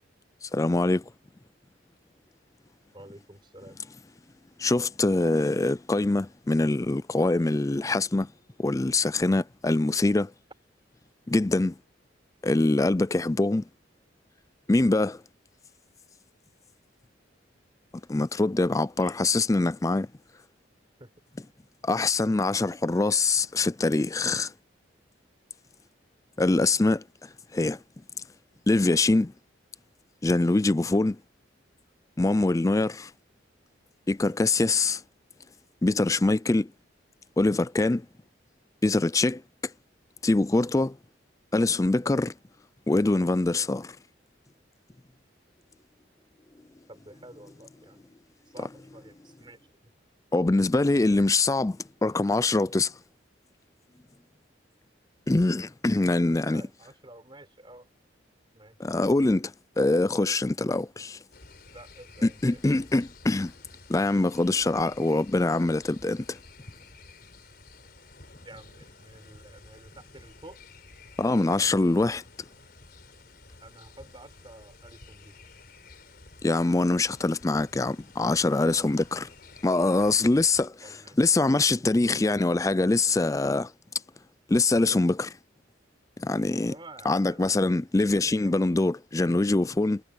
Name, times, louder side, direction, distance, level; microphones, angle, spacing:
voice 1, 0.4-1.0 4.6-8.3 8.6-10.3 11.3-11.8 12.4-13.6 14.7-15.2 18.1-20.1 21.8-24.5 26.4-27.0 27.5-27.8 28.7-29.3 30.2-31.2 32.2-33.1 34.1-35.0 35.8-36.7 37.4-38.1 38.8-39.4 40.2-41.0 41.5-42.3 42.9-44.0 50.3-52.9 55.3-56.6 58.8-59.5 59.8-61.2 62.2-63.5 63.9-66.4 71.2-72.2 76.4-79.3 79.6-80.8 81.2-83.7 84.5-85.3 86.2-86.7 87.1-90.0, left 2 dB, 15° left, 0.4 m, -24 dB
voice 2, 2.9-3.8 19.0-19.2 21.0-21.1 46.9-48.1 48.5-49.8 56.4-57.9 58.5-58.8 61.7-62.6 68.4-70.6 73.6-75.4 80.8-81.2 86.7-87.6 88.1-88.6, right 1 dB, 25° right, 7.3 m, -49 dB
sound 1, 61.3-80.7, left 3 dB, 50° left, 4.5 m, -52 dB
head